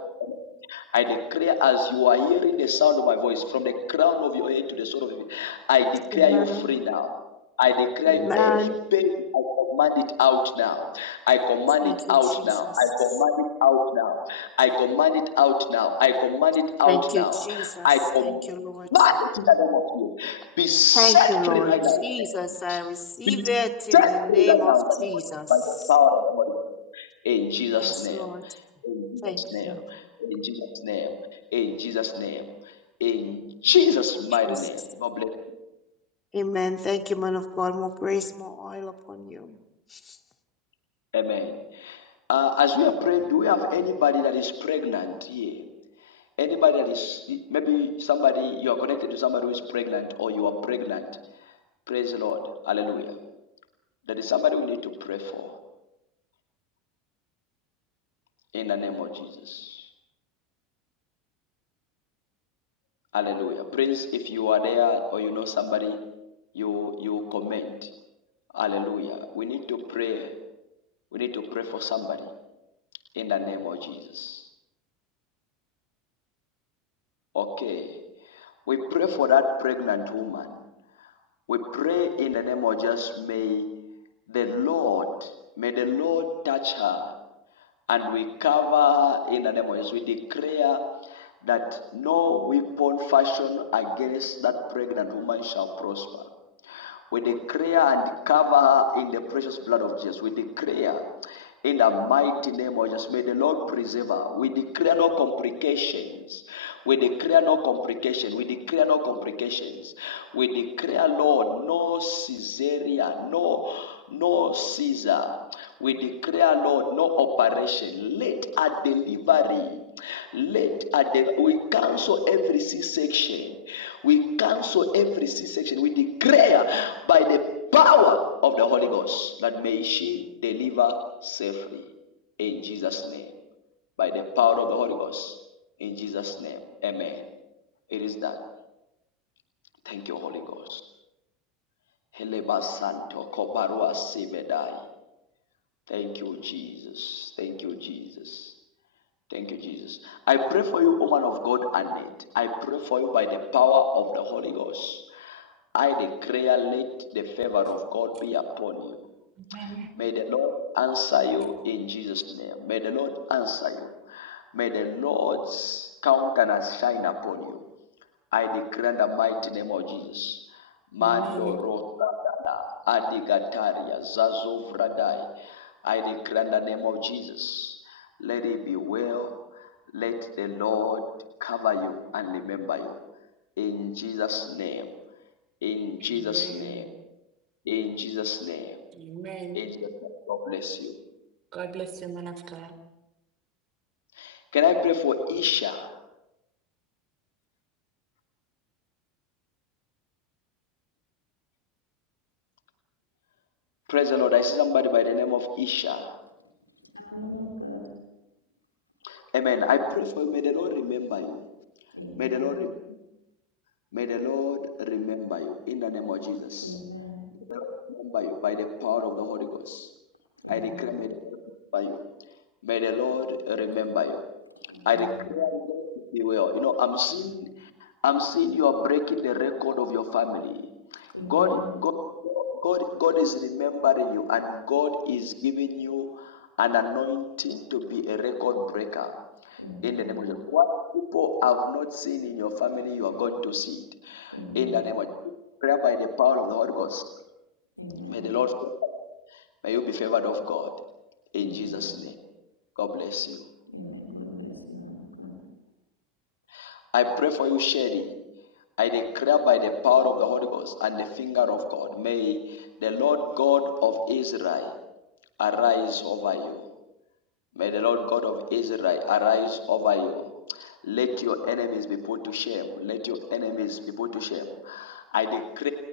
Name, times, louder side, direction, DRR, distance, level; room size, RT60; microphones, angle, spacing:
voice 1, 0.7-7.1 7.6-18.4 18.9-22.3 22.7-22.8 23.3-23.4 23.9-25.2 25.5-26.7 26.9-29.2 29.5-31.1 31.5-32.5 33.0-35.3 41.1-42.0 42.3-45.6 46.4-51.1 51.9-53.2 54.1-55.5 58.5-59.9 63.1-66.0 66.5-67.9 68.5-70.3 71.1-72.3 73.1-74.4 77.3-78.0 78.3-80.6 81.5-83.7 84.3-85.3 85.6-87.1 87.9-90.8 91.1-96.2 96.7-131.8 132.4-133.3 134.0-135.4 135.8-137.2 137.9-138.4 139.8-140.8 142.1-144.8 145.9-148.5 149.3-152.1 152.3-155.5 155.7-159.0 160.0-167.6 168.3-170.4 170.9-179.3 179.9-181.0 181.4-183.0 183.6-184.9 185.6-186.9 187.7-188.8 189.5-189.8 190.3-190.9 194.2-195.9 203.9-206.1 209.0-211.4 212.2-212.7 213.9-216.7 217.5-219.9 220.5-221.4 221.7-222.0 222.6-224.2 224.9-225.8 226.1-227.5 228.0-230.6 230.9-231.9 232.2-239.2 239.5-240.7 241.1-245.1 245.6-247.0 248.1-248.9 249.6-250.7 251.3-252.1 252.8-253.4 256.5-258.1 258.8-264.7 265.4-266.6 267.6-275.7, left 8 dB, 65° left, 6 dB, 2.5 m, -25 dB
voice 2, 6.1-6.7 8.1-8.7 11.8-12.0 12.3-12.5 16.9-17.9 18.2-18.9 20.9-21.7 22.0-24.7 25.0-25.5 27.8-28.4 29.2-29.8 34.5-34.6 36.3-39.6 39.9-40.2, left 4 dB, 20° left, 7 dB, 2.1 m, -29 dB
voice 3, 159.4-159.9 171.0-171.6 186.0-186.9 188.9-189.7 191.5-192.7, right 6 dB, 40° right, 9 dB, 4.3 m, -37 dB
voice 4, 206.9-207.9 211.9-212.6 216.6-217.3 220.4-221.0 224.7-225.3 231.1-231.8 239.6-240.3 244.3-244.9 247.8-248.3 251.4-252.0 253.7-255.3, left 2 dB, 85° left, 6 dB, 3.4 m, -38 dB
29.5 x 29.0 x 4.7 m, 0.90 s
figure-of-eight pair, 75°, 0 cm